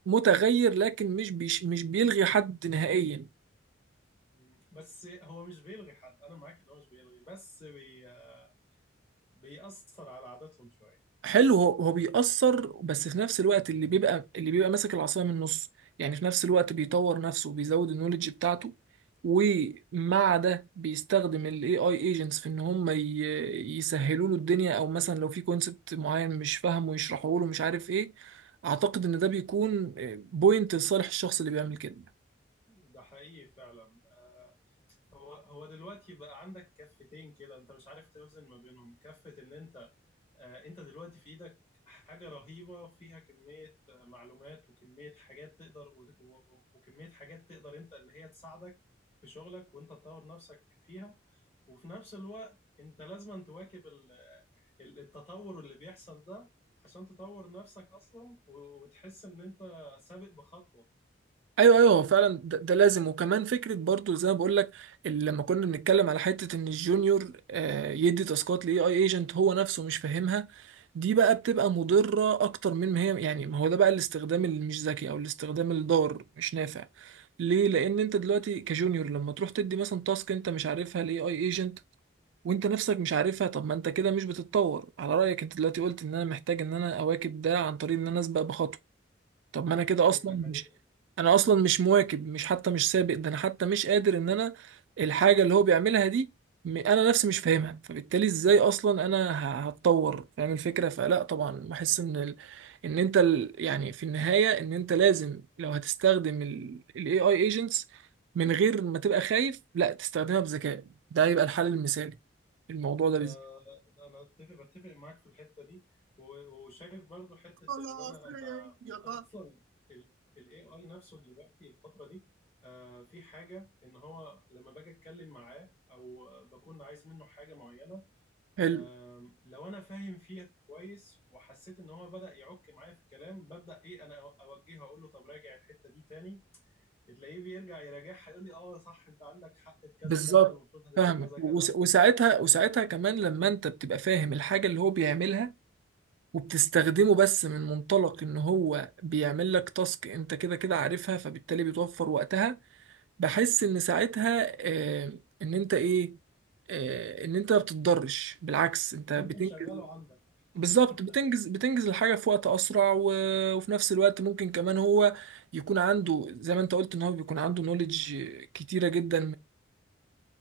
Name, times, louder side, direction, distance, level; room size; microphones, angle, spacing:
voice 1, 0.1-3.3 11.2-15.7 16.0-18.7 19.2-28.3 28.6-32.0 61.6-70.5 70.9-81.8 82.4-88.8 89.5-90.6 91.2-94.7 95.0-96.3 96.6-107.8 108.3-110.8 111.1-112.1 112.7-113.3 117.7-118.6 118.9-119.2 128.6-128.9 140.0-140.5 141.0-145.5 146.3-152.6 153.2-156.2 156.7-159.8 160.5-169.3, right 7 dB, 75° right, 0.3 m, -27 dB
voice 2, 4.3-8.5 9.3-11.0 32.7-34.5 35.1-39.9 40.3-41.6 41.8-48.8 49.2-50.6 50.9-51.4 51.7-56.5 56.8-60.8 89.9-90.7 113.1-115.8 116.2-118.8 119.0-119.6 119.9-122.2 122.6-128.1 128.7-136.4 136.8-140.6 140.9-141.7 159.1-160.2, equal, 30° left, 1.1 m, -49 dB
4.1 x 2.3 x 2.2 m
head